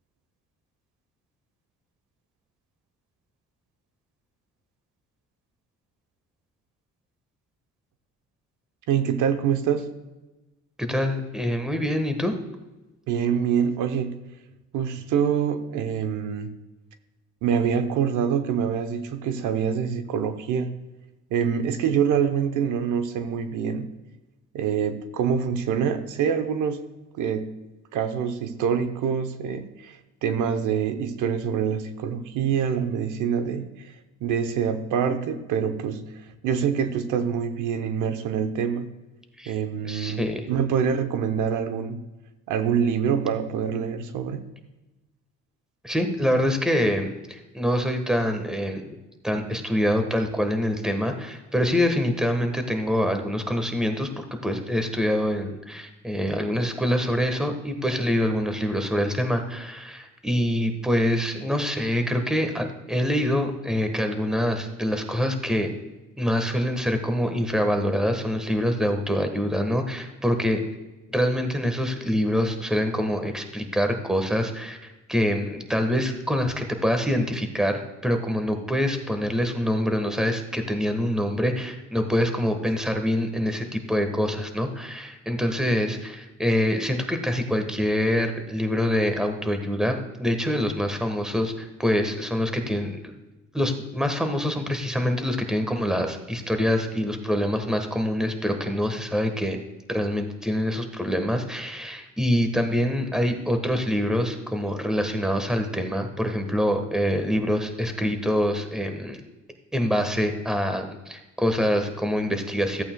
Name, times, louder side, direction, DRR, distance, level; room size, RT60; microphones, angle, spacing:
voice 1, 8.9-9.9 13.1-14.2 14.7-16.5 17.4-20.7 21.3-23.9 24.5-26.8 27.2-27.5 27.9-33.9 34.2-38.9 39.5-42.1 42.5-44.4, right 7 dB, 85° right, 8 dB, 0.8 m, -25 dB
voice 2, 10.8-12.3 39.4-39.5 39.8-40.4 45.8-49.0 49.2-65.7 66.2-70.6 71.1-93.0 93.5-99.6 99.9-109.2 109.7-112.8, equal, ahead, 6 dB, 1.3 m, -25 dB
14.0 x 8.6 x 2.3 m, 1.1 s
cardioid pair, 90°, 30 cm